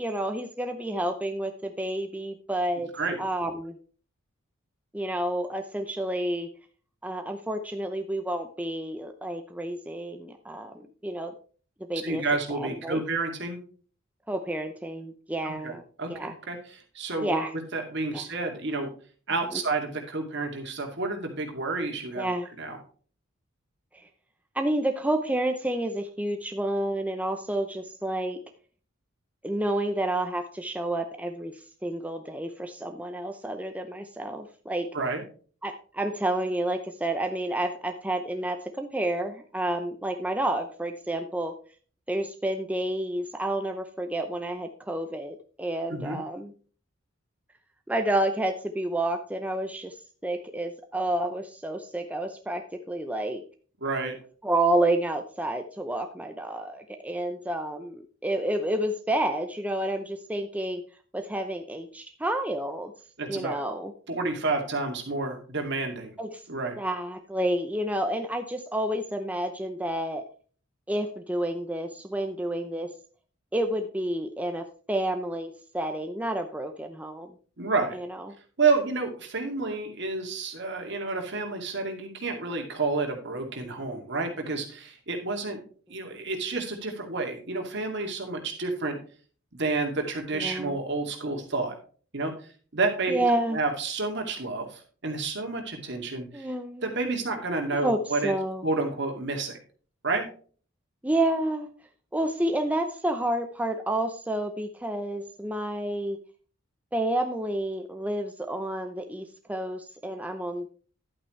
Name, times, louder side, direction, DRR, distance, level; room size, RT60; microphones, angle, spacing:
voice 1, 0.0-2.9 3.2-3.8 4.9-6.5 7.0-11.3 11.9-12.2 12.5-13.0 14.3-15.8 16.1-16.3 17.2-17.5 18.1-18.2 22.2-22.5 24.5-28.4 29.4-34.9 35.6-41.5 42.1-46.5 47.9-49.9 50.2-53.4 54.4-60.8 61.1-62.9 63.3-63.9 66.2-66.4 66.8-70.2 70.9-72.9 73.5-77.3 77.9-78.3 90.3-90.8 93.1-93.6 96.3-96.9 97.8-98.6 101.0-101.7 102.1-106.2 106.9-110.7, right 1 dB, 5° right, 5 dB, 0.6 m, -30 dB
voice 2, 12.0-13.6 15.4-17.3 17.7-18.9 19.3-22.3 22.6-22.8 34.9-35.2 45.9-46.2 53.8-54.1 63.2-63.6 64.1-66.1 66.5-66.8 77.6-78.0 78.6-85.6 85.9-89.0 89.5-91.8 92.1-92.3 92.7-93.2 93.5-96.5 96.8-98.3 98.6-99.6 100.0-100.2, right 3 dB, 60° right, 3 dB, 2.4 m, -30 dB
11.0 x 8.8 x 3.2 m, 0.41 s
head